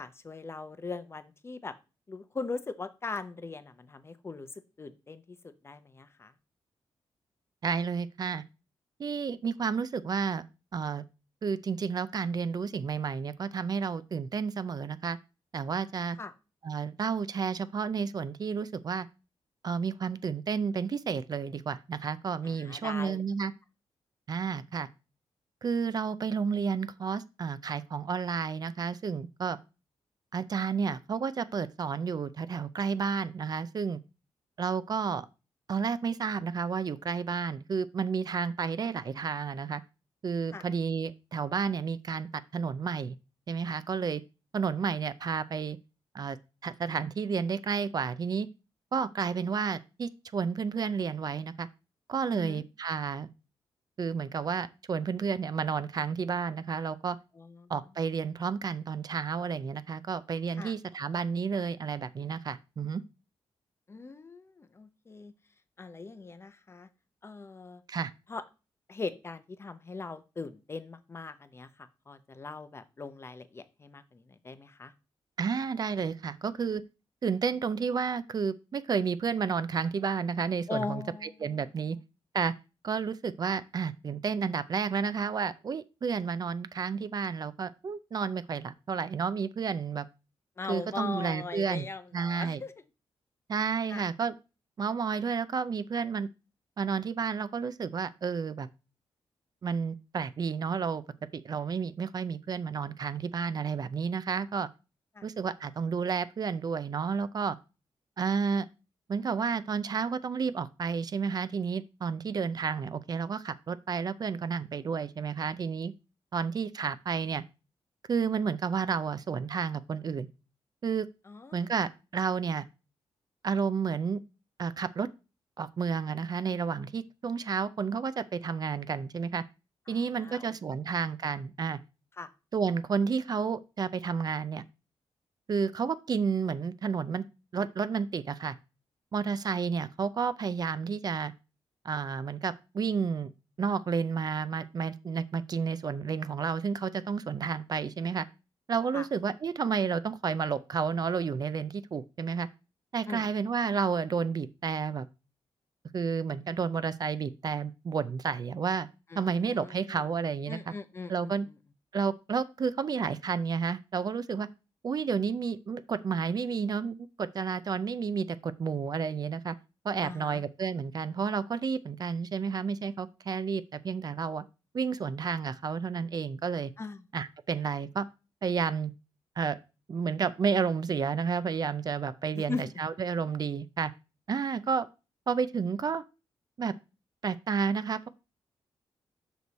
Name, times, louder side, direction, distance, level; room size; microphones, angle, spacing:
voice 1, 0.0-1.7 2.1-5.4 5.6-6.3 16.2-16.3 22.4-23.2 40.5-40.6 52.3-52.6 57.4-57.7 60.5-60.7 63.9-65.4 65.8-66.9 67.2-67.8 68.3-68.4 68.9-74.9 80.7-81.6 90.6-92.7 93.9-94.0 105.1-105.3 121.3-121.7 129.9-130.6 132.2-132.3 148.9-149.1 153.1-153.3 159.1-160.1 160.5-161.6 170.0-170.4 176.8-177.1 182.3-182.7, left 4 dB, 25° left, 0.7 m, -40 dB
voice 2, 7.6-8.4 9.0-10.4 10.7-11.0 11.4-15.2 15.5-16.2 16.6-19.1 19.6-23.5 24.3-24.9 25.6-29.6 30.3-34.0 34.6-35.3 35.7-39.8 40.2-43.2 43.5-44.2 44.5-45.8 46.1-46.4 46.6-48.5 48.9-51.7 52.1-53.3 54.0-57.2 57.7-63.0 67.9-68.1 75.4-76.8 77.2-82.0 82.3-82.5 82.8-90.1 90.7-91.9 92.1-92.6 93.5-94.3 94.8-96.3 96.8-98.7 99.6-101.0 101.4-104.7 105.2-107.6 108.2-108.7 109.1-115.9 116.3-117.4 118.1-120.3 120.8-121.1 121.5-122.6 123.4-124.2 124.6-125.1 125.6-129.4 129.9-131.8 132.5-134.6 135.5-137.2 137.5-138.6 139.1-141.3 141.8-143.3 143.6-148.3 148.7-152.5 152.9-155.1 155.9-158.9 159.2-160.6 161.1-161.5 161.9-164.5 164.8-169.6 169.8-174.5 174.7-176.7 177.1-178.1 178.4-178.9 179.4-179.6 179.9-183.9 184.3-184.9 185.3-186.0 186.6-186.7 187.2-188.1, right 6 dB, 40° right, 0.5 m, -31 dB
6.8 x 6.1 x 4.1 m
wide cardioid pair, 150°, 10 cm